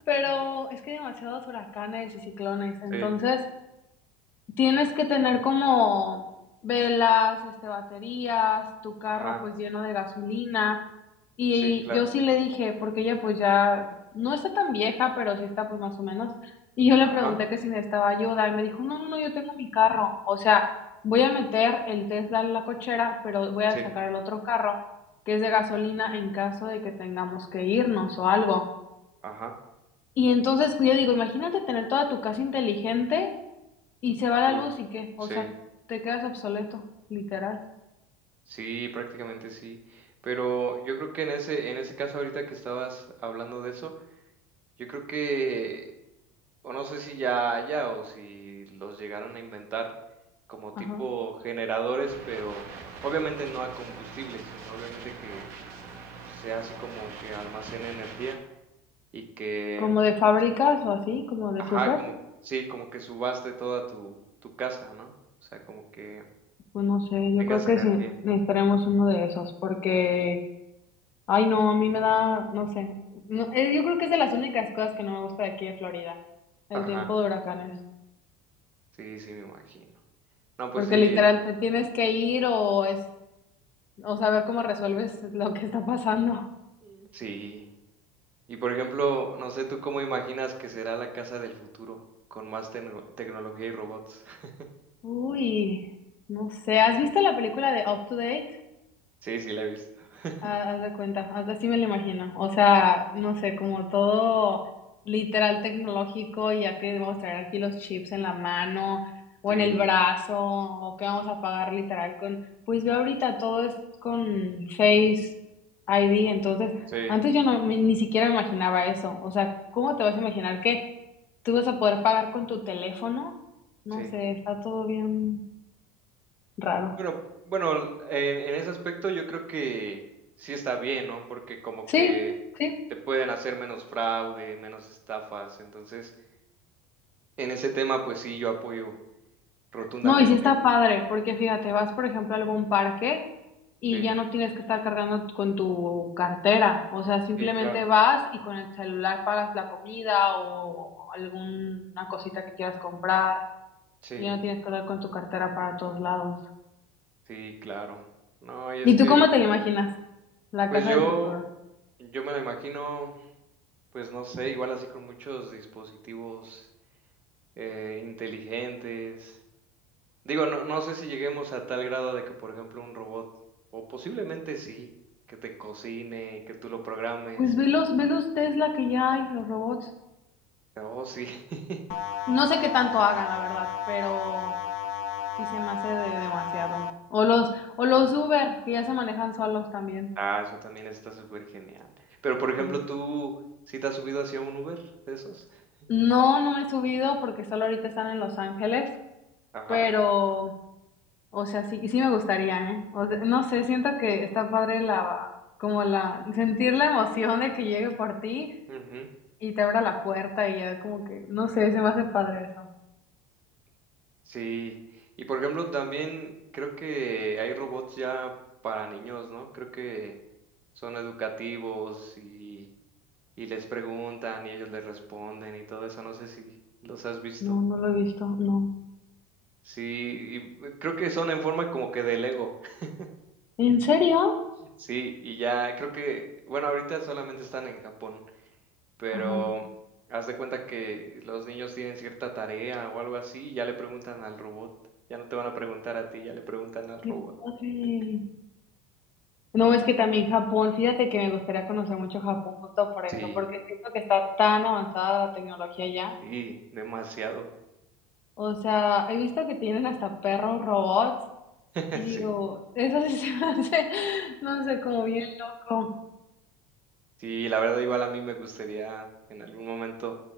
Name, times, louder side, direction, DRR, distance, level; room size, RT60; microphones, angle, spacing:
voice 1, 0.1-3.4 4.6-6.2 6.6-10.8 11.4-13.8 14.1-16.5 16.8-17.4 17.6-20.6 21.0-24.8 25.3-28.6 30.2-33.3 34.0-35.4 35.9-36.8 37.1-37.6 50.8-51.0 59.8-62.0 66.7-70.4 71.3-72.9 73.3-76.1 76.7-77.7 80.8-83.0 84.0-86.5 95.0-95.8 96.3-98.4 100.4-104.6 105.1-109.0 109.4-112.4 112.7-113.7 114.0-115.3 115.9-119.5 119.7-120.8 121.4-123.3 123.9-125.4 126.6-127.0 131.9-132.1 132.6-132.7 140.0-143.2 143.8-153.4 154.2-156.4 158.8-159.9 160.5-161.4 177.4-179.9 182.3-184.5 185.4-190.1 192.6-192.8 195.9-198.9 199.7-200.5 201.3-205.3 205.6-208.5 209.4-212.7 227.4-228.7 233.6-234.4 239.1-239.5 247.0-247.1 247.4-248.2 249.5-253.5 253.9-256.1 258.4-261.1 262.0-265.9, left 6 dB, 30° left, 5 dB, 1.0 m, -25 dB
voice 2, 9.1-9.4 11.6-12.0 17.1-17.3 23.7-23.9 29.2-29.5 34.5-34.7 35.2-35.5 38.5-43.9 44.8-45.8 46.6-49.9 50.5-52.6 53.0-55.5 56.2-58.4 59.1-60.0 61.6-62.1 62.4-65.1 65.7-66.2 67.4-68.1 76.7-77.1 79.0-79.9 80.6-81.3 86.8-87.7 88.5-92.0 92.3-94.5 99.2-100.5 109.5-109.8 116.9-117.2 123.9-124.1 127.0-127.2 127.5-130.0 130.4-132.3 133.1-136.1 137.4-138.9 139.7-140.3 143.9-144.1 147.4-147.8 154.0-154.4 157.3-158.0 158.4-159.2 160.7-161.4 162.0-163.1 163.9-166.7 167.6-169.4 170.2-173.2 173.7-174.9 175.3-177.4 180.8-181.8 190.2-191.8 192.2-193.3 193.7-194.8 195.1-195.6 199.5-199.8 208.7-209.1 214.3-214.8 215.3-218.3 218.6-220.1 220.8-222.7 223.4-226.5 226.8-227.5 229.6-233.1 234.8-238.2 239.0-239.7 240.1-244.7 245.1-247.3 253.1-253.4 256.2-257.5 261.7-262.3 267.2-270.1, right 5 dB, 20° right, 4 dB, 1.0 m, -33 dB
sound 1, 52.1-58.4, right 5 dB, 40° right, 1.2 m, -43 dB
sound 2, 181.9-186.9, left 10 dB, 80° left, 0.6 m, -32 dB
7.8 x 7.0 x 5.7 m, 0.90 s
cardioid pair, 180°, 8 cm